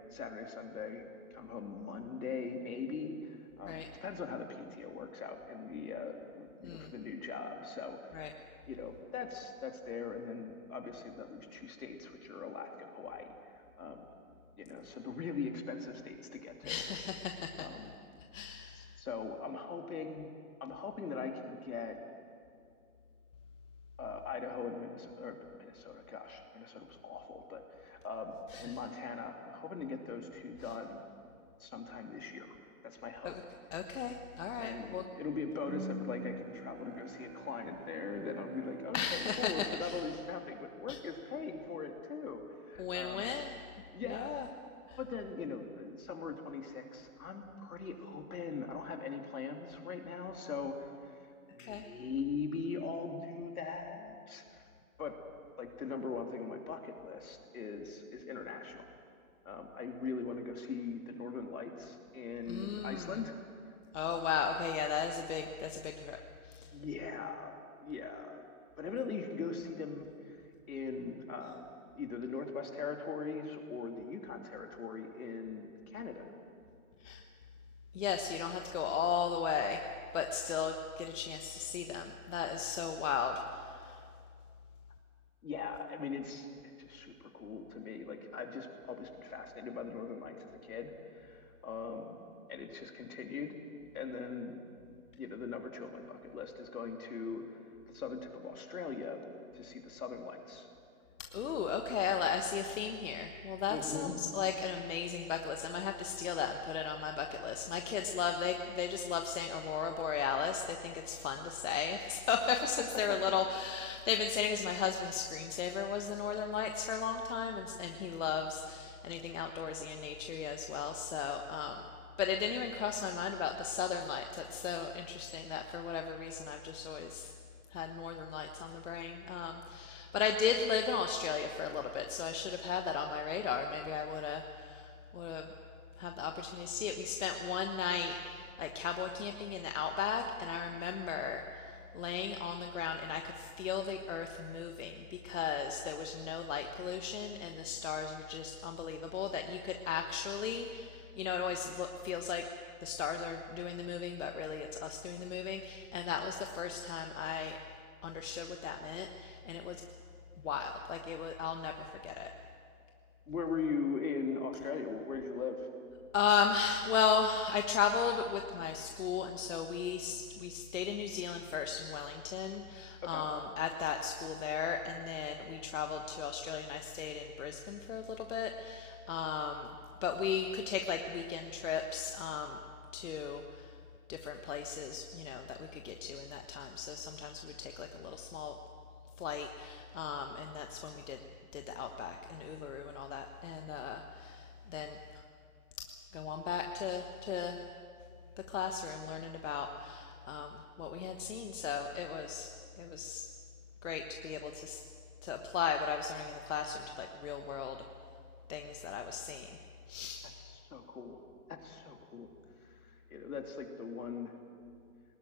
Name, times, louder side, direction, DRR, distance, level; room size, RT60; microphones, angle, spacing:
voice 1, 0.1-1.0 1.3-8.4 8.7-14.1 14.6-16.8 17.6-17.9 18.7-20.3 20.6-22.0 24.0-31.0 31.6-32.5 32.8-33.3 34.6-43.3 43.9-44.4 45.0-51.2 51.5-54.6 55.0-55.1 55.6-58.8 59.4-63.3 66.7-67.5 67.8-68.4 68.8-71.7 71.9-76.2 85.4-86.5 86.8-92.2 92.5-93.6 93.9-94.6 95.2-99.2 99.5-100.7 103.7-104.1 163.3-165.7 173.0-173.3 210.4-211.2 211.5-212.3 212.6-214.3, left 5 dB, 75° left, 3 dB, 3.2 m, -41 dB
voice 2, 16.6-17.7 18.3-18.9 28.5-28.8 33.2-33.4 33.7-35.0 38.9-40.1 40.9-41.0 42.8-43.5 44.1-44.4 44.9-45.0 51.6-51.8 62.5-63.2 63.9-66.7 77.0-77.2 77.9-79.8 80.1-84.0 101.3-121.8 122.2-127.3 127.7-135.5 136.0-152.4 152.8-157.6 158.0-159.8 160.4-162.3 166.1-179.7 180.0-182.6 182.9-183.7 184.1-188.6 189.2-191.2 191.5-195.2 196.1-197.6 198.5-202.5 202.8-203.2 203.8-204.8 205.2-207.8 208.5-209.5 209.9-210.3, left 7 dB, 55° left, 5 dB, 1.4 m, -36 dB
Bowed string instrument, 35.6-40.7, right 2 dB, 55° right, 1.8 m, -46 dB
20.0 x 17.5 x 9.2 m, 2.3 s
hypercardioid pair, 135°, 44 cm